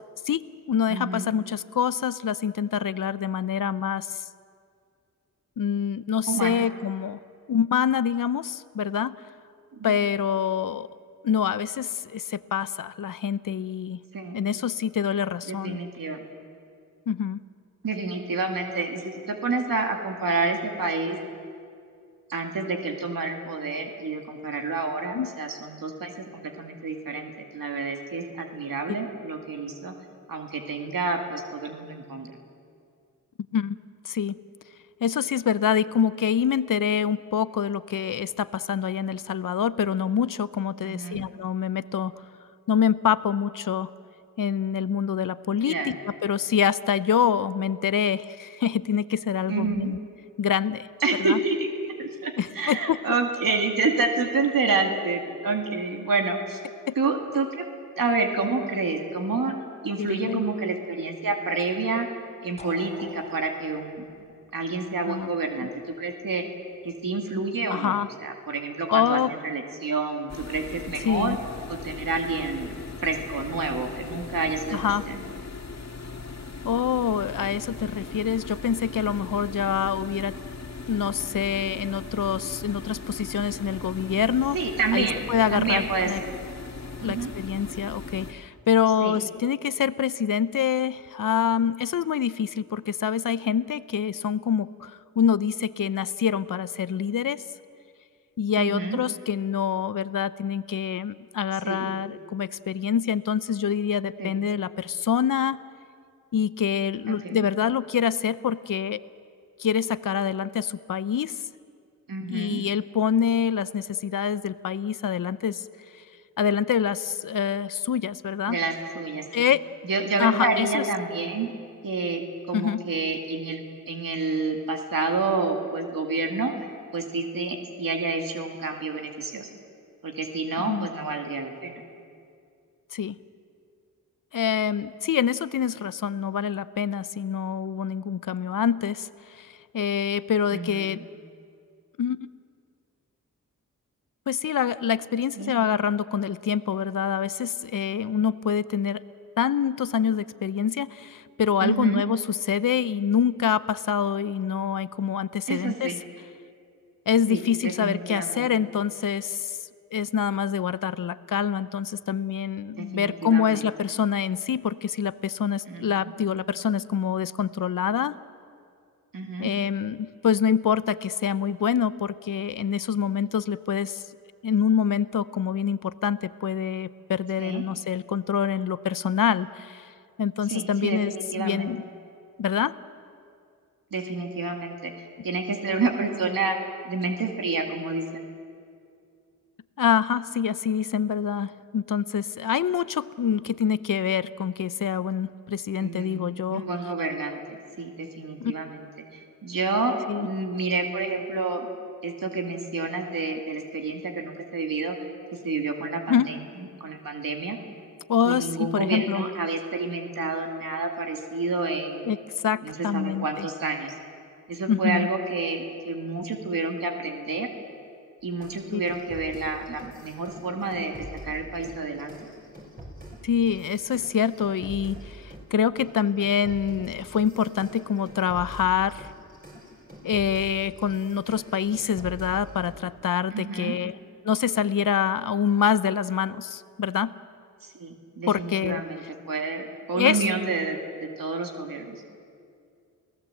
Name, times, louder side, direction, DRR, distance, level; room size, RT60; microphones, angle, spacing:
voice 1, 0.3-4.2 5.6-7.2 7.5-9.1 9.8-10.9 11.2-14.0 14.3-15.8 17.1-17.4 25.1-25.3 33.5-33.8 34.0-34.4 35.0-42.2 42.7-43.9 44.4-50.0 50.4-50.9 51.2-51.4 52.4-53.0 56.9-57.0 60.0-60.4 65.1-65.3 67.7-68.1 68.9-69.3 71.0-71.4 74.7-75.0 76.6-80.4 80.9-84.6 84.9-86.2 87.0-97.4 98.4-105.6 106.3-109.0 109.6-111.4 112.3-115.6 116.4-118.6 119.3-119.7 120.2-120.8 122.5-122.8 130.6-130.9 132.9-133.2 134.3-141.0 142.0-142.3 144.3-149.0 149.4-155.9 157.1-159.6 159.9-168.2 169.4-174.0 174.4-179.9 180.2-181.8 182.4-182.8 189.8-196.6 198.4-198.5 200.1-200.3 206.1-206.3 208.1-209.2 212.1-212.2 212.4-213.5 214.7-215.1 218.7-218.8 223.2-229.1 230.0-234.0 234.2-237.2 238.3-238.8 239.9-240.2, left 8 dB, 70° left, 17 dB, 0.7 m, -26 dB
voice 2, 0.9-1.3 6.3-6.6 9.7-9.9 14.1-14.4 15.5-16.2 17.8-21.2 22.3-29.9 30.3-32.4 40.8-41.2 45.7-46.0 49.5-50.0 51.0-51.7 52.0-56.6 57.0-57.6 58.0-59.5 59.8-62.1 62.4-64.1 64.5-65.7 66.0-66.4 66.8-67.9 68.2-71.4 71.7-72.7 73.0-75.2 84.5-85.2 85.5-86.3 87.0-87.3 89.0-89.2 98.6-99.0 101.6-101.9 104.2-104.4 107.2-107.5 112.1-112.6 118.5-119.5 119.8-121.5 121.8-122.2 122.5-126.7 126.9-129.5 130.0-131.8 140.5-140.9 145.4-145.5 151.6-152.0 155.5-156.0 157.3-158.5 162.7-163.6 165.7-166.0 169.1-169.5 177.4-177.6 180.5-181.7 183.9-184.9 185.2-186.6 186.8-188.2 195.8-198.8 199.1-201.7 202.0-205.0 205.4-206.4 206.8-207.6 208.2-212.1 212.6-213.9 214.5-217.5 218.2-221.0 221.2-222.3 233.3-233.8 237.7-242.0, right 3 dB, 75° right, 3 dB, 2.2 m, -29 dB
sound 1, 62.6-65.4, left 1 dB, 20° left, 3.2 m, -45 dB
sound 2, 70.3-88.3, left 4 dB, 50° left, 1.9 m, -39 dB
sound 3, 218.4-225.5 225.8-232.9, right 1 dB, 25° right, 6.0 m, -44 dB
28.5 x 17.0 x 7.8 m, 2.3 s
cardioid pair, 55°, 34 cm